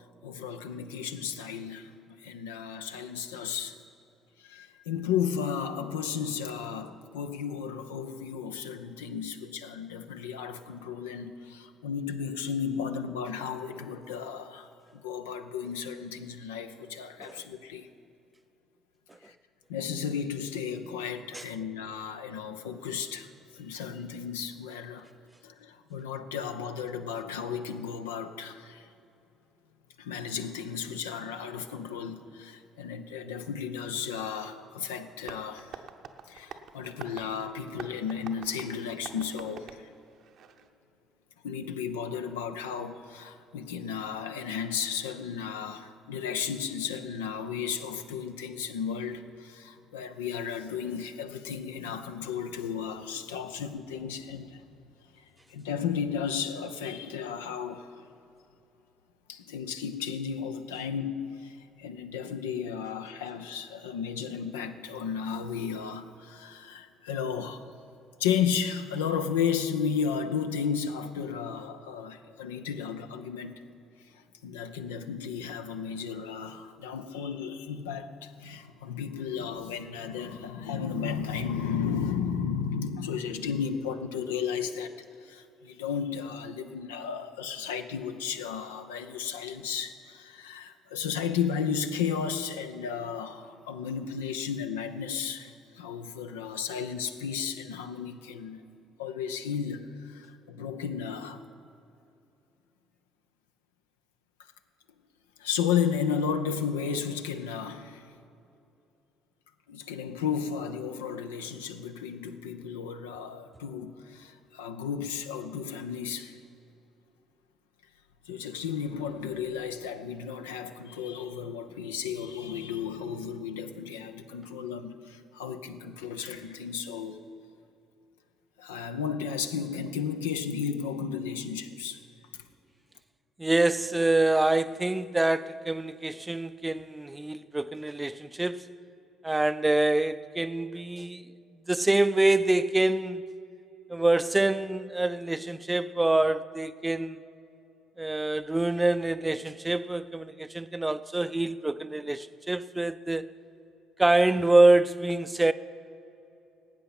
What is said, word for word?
overall communication style, and uh, silence does improve uh, a person's uh, purview or overview of certain things which are definitely out of control, and we need to be extremely bothered about how it would uh, go about doing certain things in life which are absolutely necessary to stay quiet and uh, you know focused on certain things where uh, we're not uh, bothered about how we can go about managing things which are out of control, and it uh, definitely does uh, affect uh, multiple uh, people in, in the same direction. So we need to be bothered about how we can uh, enhance certain uh, directions and certain uh, ways of doing things in world where we are uh, doing everything in our control to uh, stop certain things, and it definitely does affect uh, how things keep changing over time, and it definitely uh, has a major impact on how we uh, you know change a lot of ways we uh, do things after uh, uh, a heated arg- argument. That can definitely have a major uh, downfall impact on people uh, when uh, they're having a bad time. So it's extremely important to realize that we don't uh, live in uh, a society which uh, values silence. A society values chaos and uh, a manipulation and madness. However, uh, silence, peace, and harmony can always heal a broken uh, soul in, in a lot of different ways, which can uh, which can improve uh, the overall relationship between two people or uh, two uh, groups or two families. So it's extremely important to realize that we do not have control over what we say or what we do. However, we definitely have the control on how we can control certain things. So I wanted to ask you, can communication heal broken relationships? Yes, uh, I think that communication can heal broken relationships, and uh, it can be the same way they can worsen a relationship, or they can uh, ruin a relationship. Uh, Communication can also heal broken relationships with uh, kind words being said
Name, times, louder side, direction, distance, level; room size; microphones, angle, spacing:
voice 1, 0.2-3.8 4.4-17.9 19.2-19.3 19.7-25.1 25.4-28.9 30.0-35.8 36.3-39.9 41.4-54.6 55.1-58.1 59.3-67.7 68.2-73.6 74.1-84.9 85.2-98.6 99.0-101.4 105.4-108.2 109.7-116.4 118.3-127.2 128.6-132.0, left 7 dB, 75° left, 0.6 m, -34 dB
Tap, 35.2-40.7, right 7 dB, 55° right, 0.8 m, -47 dB
voice 2, 133.4-138.7 139.2-141.2 141.7-143.2 143.9-147.2 148.0-153.3 154.0-155.5, right 2 dB, 15° right, 0.5 m, -25 dB
19.0 x 8.8 x 5.8 m
figure-of-eight pair, 50°, 0 cm